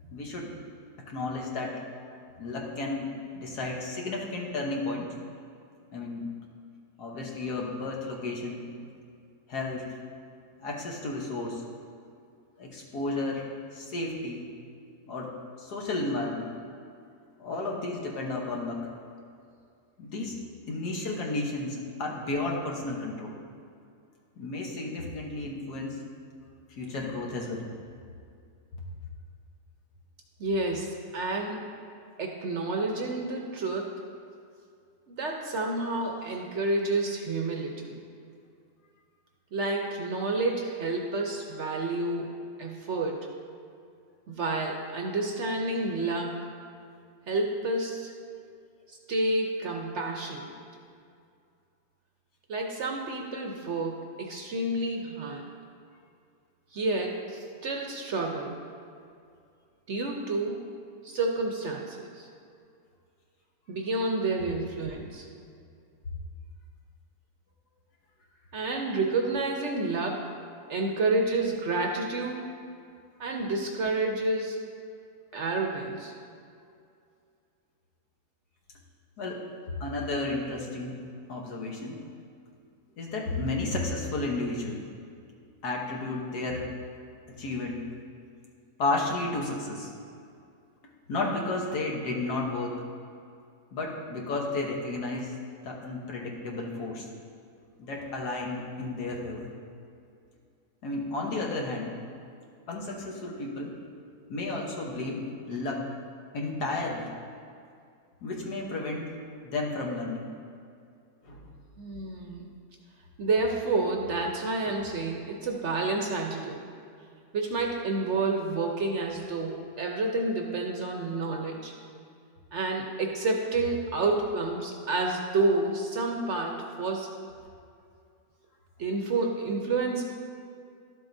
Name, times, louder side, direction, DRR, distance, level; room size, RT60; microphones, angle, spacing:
voice 1, 0.1-0.6 1.1-1.8 2.4-5.1 5.9-6.3 7.0-8.8 9.5-10.0 10.6-11.6 12.6-14.5 15.1-15.3 15.6-16.5 17.4-18.9 20.0-20.4 20.7-23.4 24.4-26.0 26.7-27.6 79.2-79.5 79.8-81.0 81.3-82.0 83.0-84.8 85.6-86.7 87.3-87.9 88.8-89.9 91.1-92.8 93.7-95.3 95.6-97.1 97.8-99.5 100.8-101.9 102.7-103.8 104.3-105.8 106.3-107.1 108.2-109.1 109.4-110.3 111.2-111.5, left 2 dB, 80° left, -1 dB, 1.7 m, -32 dB
voice 2, 30.4-31.7 32.2-33.9 35.1-38.0 39.5-43.3 44.3-46.4 47.3-48.1 49.1-50.6 52.5-55.5 56.7-58.6 59.9-60.7 61.0-62.3 63.7-65.3 68.5-70.4 70.7-72.4 73.2-74.6 75.3-76.1 111.8-112.5 113.2-116.6 117.3-121.7 122.5-127.1 128.8-130.2, right 2 dB, 60° right, 2 dB, 0.8 m, -29 dB
12.0 x 7.6 x 2.7 m, 2.4 s
omnidirectional pair, 1.7 m